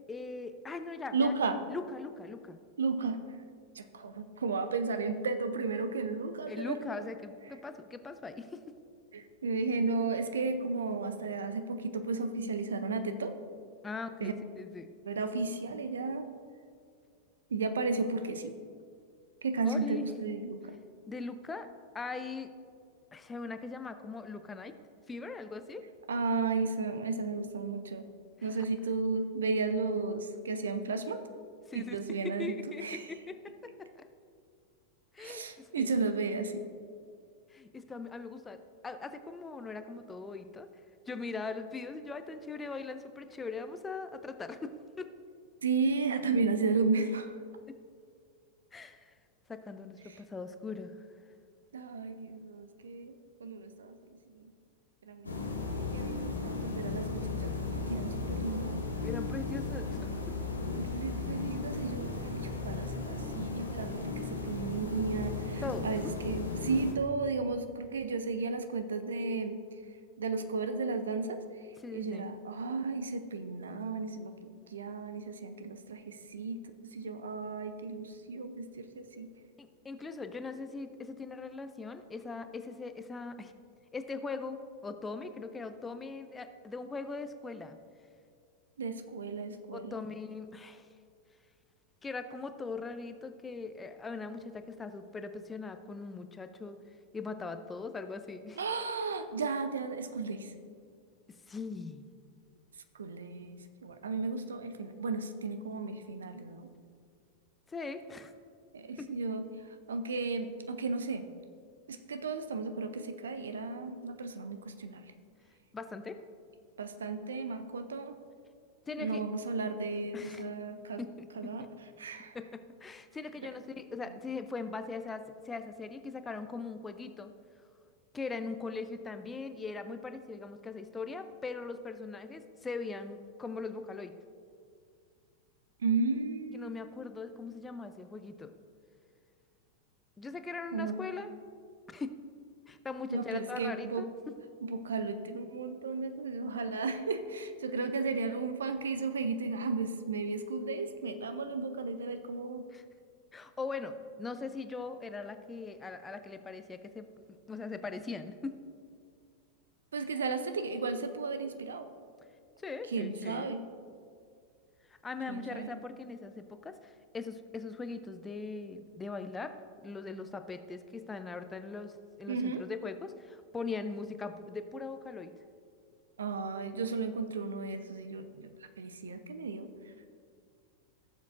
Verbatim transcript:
Eh, ay, no, ya, ya. Luca. Luca, Luca, Luca. Luca. ¿Cómo, cómo va a pensar en Teto primero que en Luca? En Luca, o sea, ¿qué, qué pasó? ¿Qué pasó ahí? Yo dije, no, es que como hasta hace poquito pues oficializaron a Teto. Ah, ok, sí, sí, sí. No era oficial, ella. Y ya apareció porque sí. ¿Qué canción te gusta de Luca? De Luca hay, hay una que se llama como Luca Night Fever, algo así. Ay, esa, esa me gusta mucho. No sé si tú veías los que hacían flashmob. Sí, sí, los sí. Veían así. Y yo los veía así. Es que a mí, a mí me gusta, hace como, no era como todo bonito, yo miraba los videos y yo, ay, tan chévere, bailan súper chévere, vamos a, a tratar. Sí, también hacía lo mismo. Sacando nuestro pasado oscuro. Ay, no, es que cuando uno estaba adolescente era muy... Eran las cositas que eran preciosas. Todo. A veces que sí, todo, digamos, creo que yo seguía las cuentas de, de los covers de las danzas sí, y yo era, ay, se peinaban y se maquillaban y se hacían que los trajecitos y yo, ay, qué ilusión vestirse así. Incluso, yo no sé si eso tiene relación, esa, ese, esa, ay, este juego, Otome, creo que era Otome, de, de un juego de escuela. De escuela, de escuela. Otome... que era como todo rarito, que eh, había una muchacha que estaba súper obsesionada con un muchacho y mataba a todos, algo así. ¡Oh! Ya, ya, School Days. Sí. School Days. A mí me gustó el final. Bueno, eso tiene como mil finales, ¿no? Sí. Es, yo, aunque, aunque no sé, es que todos estamos de acuerdo que Sekai era una persona muy cuestionable. ¿Bastante? Bastante, Makoto. Tiene no que... vamos a hablar de cagada. Sino que yo no sé, o sea, si fue en base a esa, a esa serie que sacaron como un jueguito que era en un colegio también y era muy parecido, digamos, que a esa historia, pero los personajes se veían como los Vocaloid. Mm. Que no me acuerdo de cómo se llama ese jueguito. Yo sé que era en una escuela. La muchacha no, era toda rarita. Vocaloid tiene un montón de cosas. Ojalá. Yo creo que sería algún fan que hizo un jueguito y diga, ah, pues maybe School Days, metámoslo en Vocaloid a ver cómo. O bueno, no sé si yo era la que a, la, a la que le parecía que se, o sea, se parecían. Pues que sea la estética, igual se pudo haber inspirado. Sí. ¿Quién sí, sabe? Sí. Ah, me da mucha risa porque en esas épocas, esos, esos jueguitos de, de bailar, los de los tapetes que están ahorita en los, en los uh-huh. centros de juegos, ponían música de pura Vocaloid. Ay, yo solo encontré uno de esos y yo, la felicidad que me dio.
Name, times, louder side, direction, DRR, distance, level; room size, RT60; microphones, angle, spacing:
voice 1, 0.1-1.3 1.7-2.6 6.5-8.8 13.8-14.9 19.6-20.1 21.1-21.7 21.9-22.5 23.1-24.8 25.1-25.9 28.4-28.6 31.7-32.0 32.2-34.1 35.1-35.9 37.5-38.6 38.8-40.7 41.1-45.1 47.7-47.8 48.7-49.1 49.5-51.0 59.0-60.3 65.6-66.1 71.8-72.3 79.6-83.5 83.9-87.8 89.7-90.9 92.0-96.8 97.1-98.6 101.5-102.1 107.7-108.3 109.0-109.1 115.7-116.2 118.9-119.2 120.1-120.5 121.0-121.7 122.3-127.3 128.1-134.1 136.5-138.5 140.2-141.3 141.9-142.2 142.7-144.3 152.7-152.8 153.3-158.6 162.6-163.5 165.0-169.6 169.8-171.9 172.2-175.3, left 4 dB, 15° left, 9 dB, 0.6 m, -40 dB
voice 2, 1.1-1.6 2.8-3.2 3.8-7.1 9.1-13.4 14.2-14.3 15.1-16.3 17.5-18.6 19.4-20.8 26.1-28.0 28.4-31.2 31.7-32.5 32.8-33.1 35.2-36.6 45.6-47.3 50.0-50.1 51.7-54.0 54.3-54.5 55.1-58.8 60.6-69.6 70.2-71.4 71.9-76.6 76.8-79.3 88.8-90.0 98.6-100.5 103.0-106.7 108.7-109.4 109.9-111.3 111.9-115.0 116.8-118.1 119.0-121.0 121.4-121.6 122.0-122.4 135.8-136.7 140.7-141.0 143.1-144.0 144.7-152.6 159.9-161.9 162.9-163.6 165.3-165.7 172.3-172.6 176.2-178.5 178.8-179.7, right 4 dB, 70° right, 9 dB, 0.6 m, -34 dB
sound 1, 55.2-66.9, left 3 dB, 80° left, 1.2 m, -36 dB
16.5 x 7.2 x 2.6 m, 2.3 s
figure-of-eight pair, 90°, 0 cm